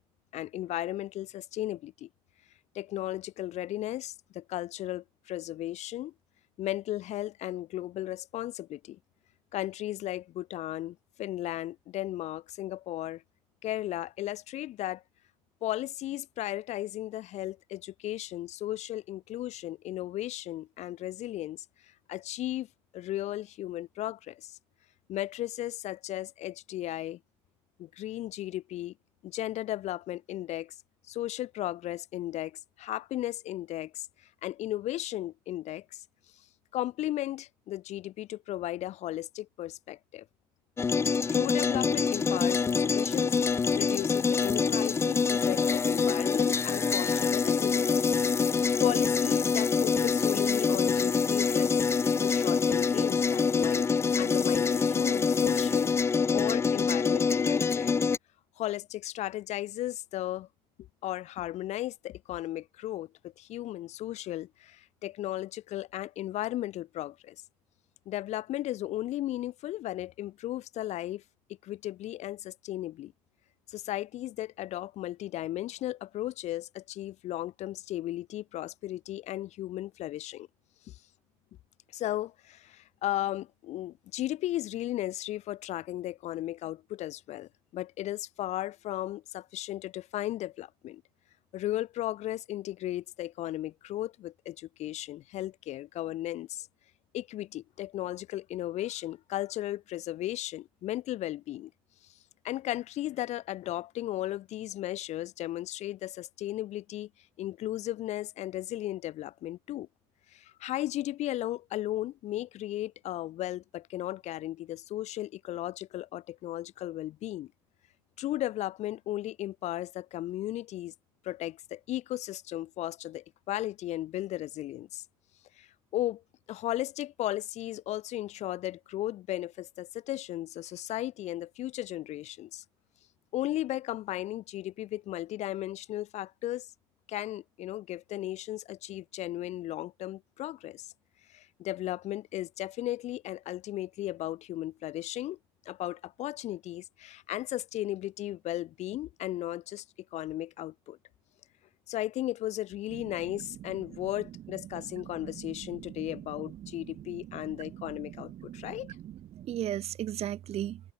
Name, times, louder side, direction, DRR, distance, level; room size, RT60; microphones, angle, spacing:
voice 1, 0.3-2.1 2.7-6.1 6.6-9.0 9.5-13.2 13.6-15.0 15.6-22.7 22.9-24.6 25.1-27.2 27.8-28.9 29.2-30.8 31.1-36.0 36.7-40.3 41.3-48.1 48.8-51.9 52.2-53.9 54.2-57.9 58.6-60.5 61.0-67.4 68.1-71.2 71.6-73.1 73.7-80.5 80.9-81.0 81.9-91.0 91.5-96.7 97.1-101.7 102.4-107.1 107.4-109.9 110.3-117.5 118.2-120.9 121.2-125.0 125.6-126.2 126.5-132.6 133.3-136.7 137.1-140.9 141.3-145.4 145.7-149.8 150.1-151.0 151.9-159.0, left 14 dB, 55° left, 5.4 m, -35 dB
sound 1, 40.8-58.2, left 5 dB, 20° left, 0.4 m, -26 dB
voice 2, 154.7-160.8, right 11 dB, 50° right, 2.3 m, -39 dB
open air
hypercardioid pair, 75°, 13 cm